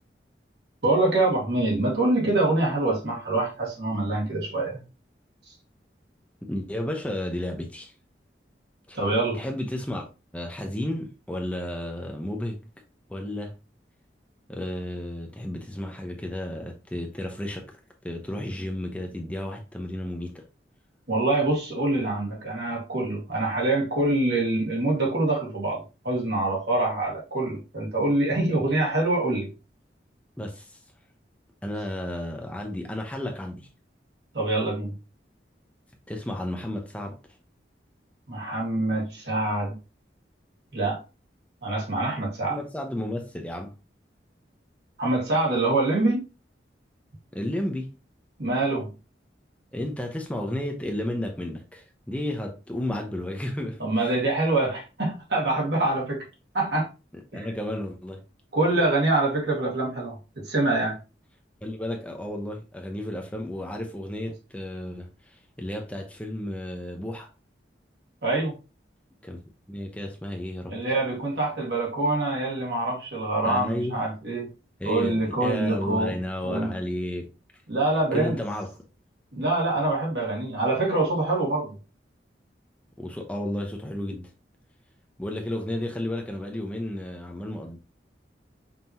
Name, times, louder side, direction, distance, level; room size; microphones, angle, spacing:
voice 1, 0.8-4.8 8.9-9.4 21.1-29.5 34.3-34.9 38.3-39.8 40.7-41.0 41.6-42.6 45.0-46.2 48.4-48.9 53.8-56.3 56.5-56.9 57.3-57.5 58.5-61.0 68.2-68.6 70.7-74.5 74.8-76.2 76.4-76.7 77.7-78.4 79.3-81.8, right 2 dB, 70° right, 1.8 m, -25 dB
voice 2, 6.5-7.9 8.9-9.0 9.3-10.0 10.3-12.6 13.1-13.5 14.5-17.7 18.0-20.4 30.4-30.8 31.6-33.7 36.1-37.2 42.5-43.7 47.3-47.9 49.7-54.1 57.3-58.2 61.6-67.3 69.2-69.4 69.7-70.8 73.4-74.0 74.8-77.3 78.1-78.7 83.0-84.3 85.2-87.8, left 1 dB, 5° left, 0.6 m, -32 dB
5.4 x 2.9 x 2.7 m
head